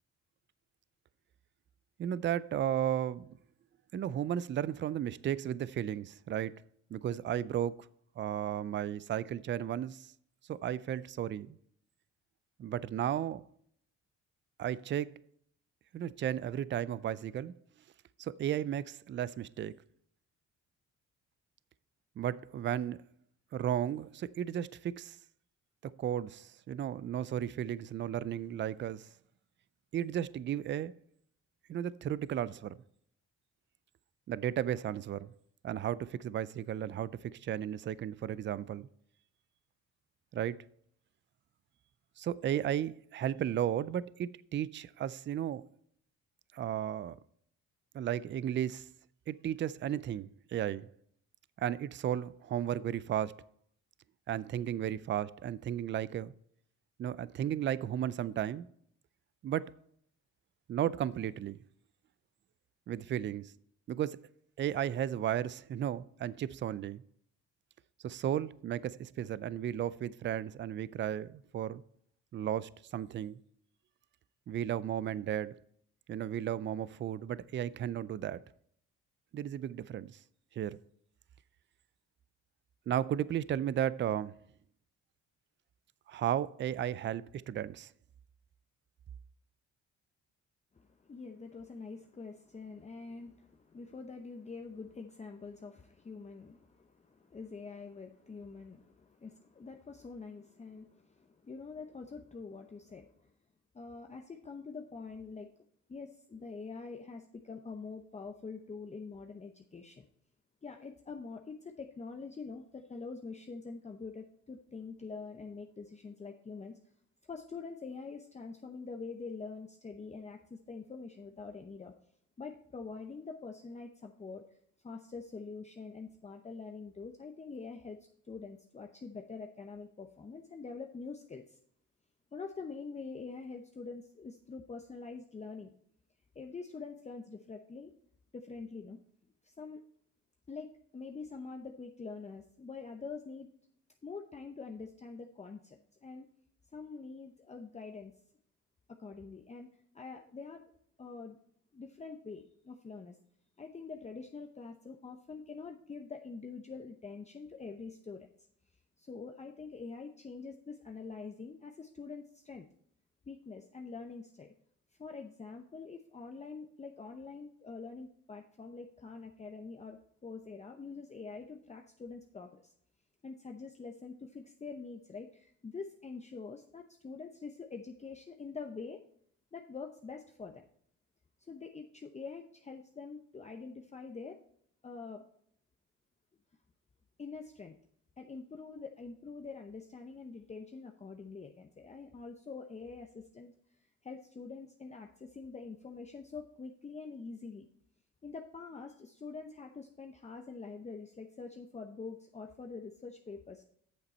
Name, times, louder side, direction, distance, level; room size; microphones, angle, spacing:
voice 1, 2.0-3.3 3.9-6.6 6.9-7.9 8.2-10.1 10.5-11.6 12.6-13.4 14.6-15.1 15.9-17.5 18.2-19.7 22.2-23.0 23.5-25.2 26.0-29.1 29.9-30.9 31.7-32.8 34.3-35.3 35.6-38.9 40.3-40.6 42.2-45.6 46.5-47.2 47.9-48.9 49.3-50.9 51.6-53.4 54.3-56.3 57.0-58.7 59.4-59.7 60.7-61.6 62.9-63.5 63.9-64.2 64.6-67.0 68.0-71.8 72.3-73.4 74.5-75.6 76.1-78.4 79.3-80.2 80.6-80.8 82.9-84.3 86.1-87.9, right 10 dB, 40° right, 0.4 m, -34 dB
voice 2, 90.7-103.3 103.7-105.5 105.9-110.0 110.6-116.8 117.3-121.9 122.4-124.6 124.8-128.0 128.3-131.6 132.3-135.7 136.3-137.9 138.3-139.0 139.4-139.8 140.5-143.5 144.0-146.3 146.7-148.1 149.0-149.7 149.9-150.6 151.0-151.4 151.7-153.2 153.6-158.3 159.0-162.7 163.3-164.5 165.0-172.7 173.2-179.0 179.5-180.6 181.4-184.4 184.8-185.3 187.2-187.8 188.2-193.5 193.8-197.7 198.2-203.7, left 4 dB, 20° left, 0.7 m, -45 dB
8.3 x 6.9 x 4.2 m
cardioid pair, 90°, 30 cm